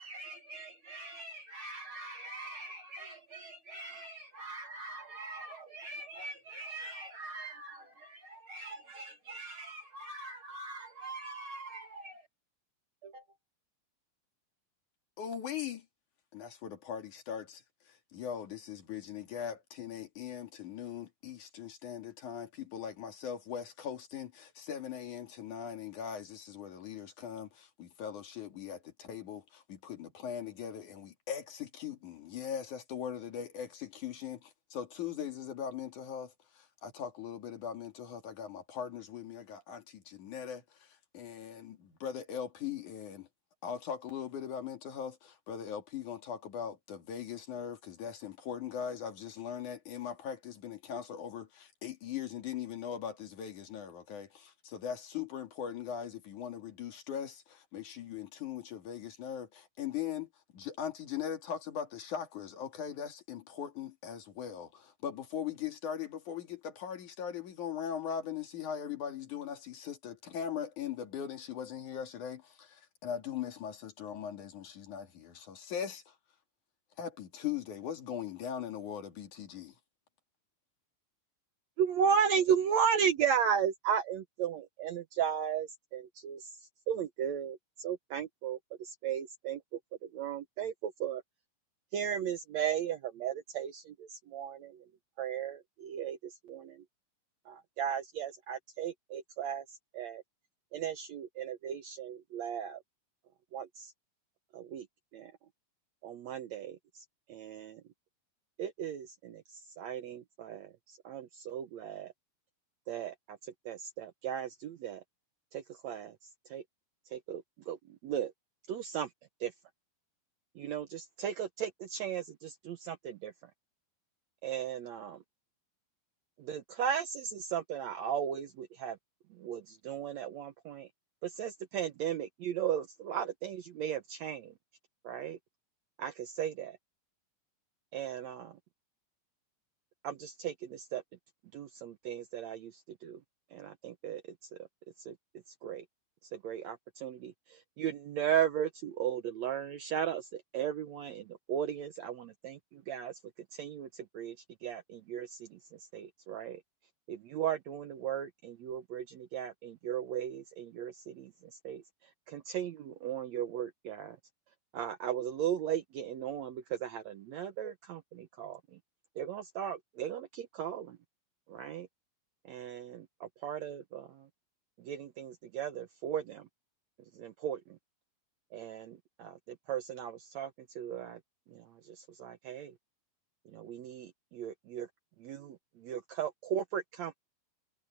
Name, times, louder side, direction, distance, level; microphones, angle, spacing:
voice 1, 0.0-12.3 13.0-13.3, right 2 dB, 50° right, 1.8 m, -44 dB
voice 2, 15.2-15.9 16.3-43.3 43.6-76.2 77.0-79.8, left 8 dB, 60° left, 3.5 m, -40 dB
voice 3, 81.8-86.5 86.9-91.2 91.9-94.9 95.2-96.8 97.5-99.7 99.9-100.2 100.7-102.8 103.5-103.9 104.5-104.9 105.1-105.3 106.0-107.8 108.6-112.1 112.9-115.0 115.5-116.2 116.5-116.6 117.1-118.3 118.7-119.1 119.4-119.5 120.6-123.3 124.4-125.2 126.4-129.0 129.3-130.9 131.2-134.5 135.0-135.4 136.0-136.8 137.9-138.6 140.0-141.0 141.5-143.2 143.5-144.2 145.0-145.2 145.6-145.8 146.3-153.1 153.5-154.4 154.6-156.6 157.1-161.8 162.3-164.2 164.7-168.8 169.2-171.0 171.5-171.9 172.5-174.3 174.8-176.5 177.1-177.8 178.5-181.2 181.5-182.7 183.5-184.9 185.2-187.2, right 8 dB, 70° right, 1.8 m, -36 dB
omnidirectional pair, 4.0 m